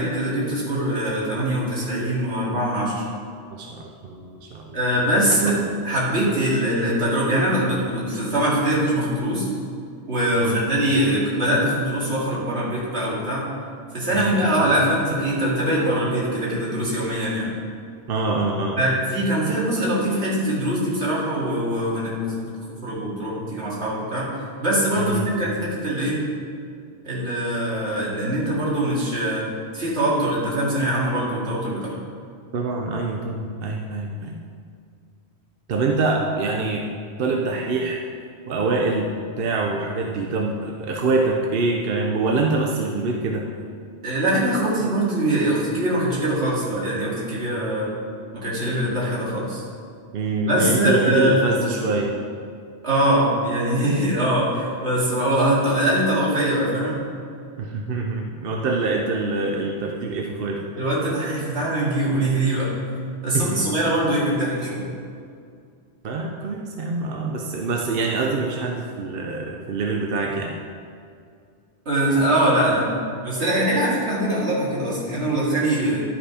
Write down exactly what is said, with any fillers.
دي بتذكر آه، تمانية وتسعين وأربعة من عشرة. ما شاء الله ما شاء الله. آه، بس حبيت ال- ال- التجربة. يعني أنا ب- ب- طبعا في ابتدائي مش باخد دروس، وفي إعدادي بدأت آخد دروس وأخرج بره البيت بقى وبتاع. في ثانوي بقى اه لا فهمت إن أنت أنت بقيت بره البيت كده كده دروس يوميا يعني. اه اه اه. آه، في كان فيها جزء لطيف حتة الدروس دي بصراحة، و- و- وإنك بتخرج وتروح وتيجي مع أصحابك وبتاع. بس برضه في كانت حتة الإيه ال- ال- ان انت برضو مش في توتر. انت فاهم ثانوية عامة برضو التوتر بتاعها. طبعا ايوه طبعا ايوه ايوه ايوه. طب انت يعني طالب دحيح واوائل وبتاع وحاجات دي، طب اخواتك ايه الكلام، ولا انت بس اللي في البيت كده؟ آه، لا انا اخواتي برضو، اختي الكبيرة ما كانتش كده خالص بقى. يعني اختي الكبيرة ما كانتش ليفل الضحية ده خالص. امم يعني بس انت الوحيد اللي اه فزت شويه. آه، يعني اه بس هو ط- قال طلعوا فيا بقى فاهم. هو انت ال... انت ال... الترتيب ايه في اخواتك؟ الواد ده دحيح فتعالى نجي ونجري بقى. بس اختي الصغيرة برضو ايه بتضحك شوية. اه كويس يا عم، اه بس بس يعني قصدي مفيش حد في ال... في الليفل بتاعك يعني. اه آه، لا لا. بس لا، العيلة على فكرة عندنا اغلبها كده اصلا. يعني انا ولاد خالي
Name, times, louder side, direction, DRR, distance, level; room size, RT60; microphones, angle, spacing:
voice 1, 0.0-3.0 4.7-9.5 10.0-13.5 13.9-17.5 18.8-22.3 22.8-26.2 27.0-29.4 29.7-32.0 44.0-47.9 48.3-49.6 50.5-51.4 52.8-57.0 60.8-62.8 63.2-64.9 71.9-72.9 73.2-76.0, right 1 dB, 85° right, -7 dB, 2.6 m, -22 dB
voice 2, 3.5-4.8 5.4-5.5 10.4-10.6 14.1-14.7 18.1-18.8 25.0-25.3 32.5-34.4 35.7-36.9 37.2-38.0 38.5-39.1 39.4-43.4 50.1-52.1 57.6-60.7 63.3-63.7 66.0-70.6, right 3 dB, 65° right, 1 dB, 0.9 m, -25 dB
11.5 x 5.3 x 4.9 m, 2.3 s
omnidirectional pair, 1.1 m